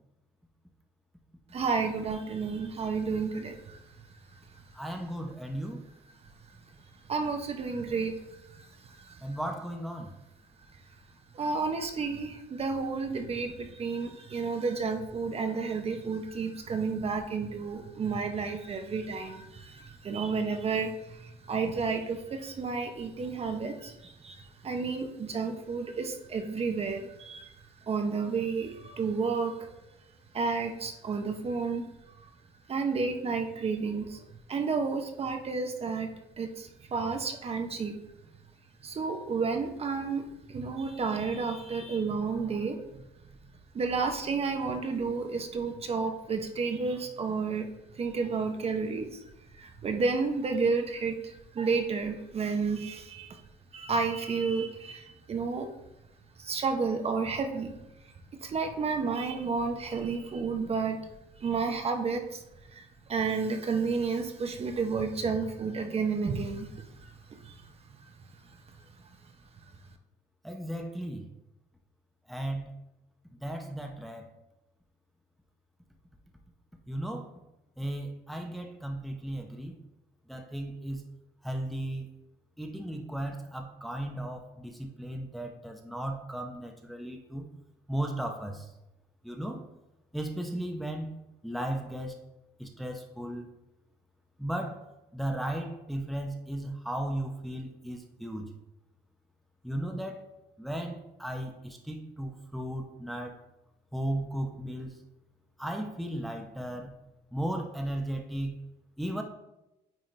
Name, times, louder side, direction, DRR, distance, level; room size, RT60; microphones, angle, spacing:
voice 1, 1.5-3.8 7.1-8.1 8.6-9.2 11.3-27.5 27.9-29.7 30.3-31.9 32.7-34.2 34.5-36.1 36.4-38.0 38.8-43.0 43.7-47.7 48.0-49.2 49.5-53.4 53.7-55.7 56.4-57.8 58.4-61.0 61.4-62.4 62.7-67.1 67.4-67.5, right 4 dB, 35° right, 5 dB, 0.8 m, -31 dB
voice 2, 4.7-5.9 9.2-10.1 70.4-71.3 72.3-72.7 73.2-74.3 76.9-77.3 77.8-79.7 80.3-81.0 81.4-82.1 82.6-87.5 87.9-88.7 89.2-89.6 90.1-91.1 91.4-92.1 92.6-93.5 94.4-94.8 95.1-98.5 99.6-100.2 100.6-103.4 103.9-104.9 105.6-106.9 107.3-108.6 109.0-109.2, right 1 dB, ahead, 2 dB, 0.8 m, -35 dB
9.0 x 3.7 x 3.2 m, 0.91 s
cardioid pair, 110°, 17 cm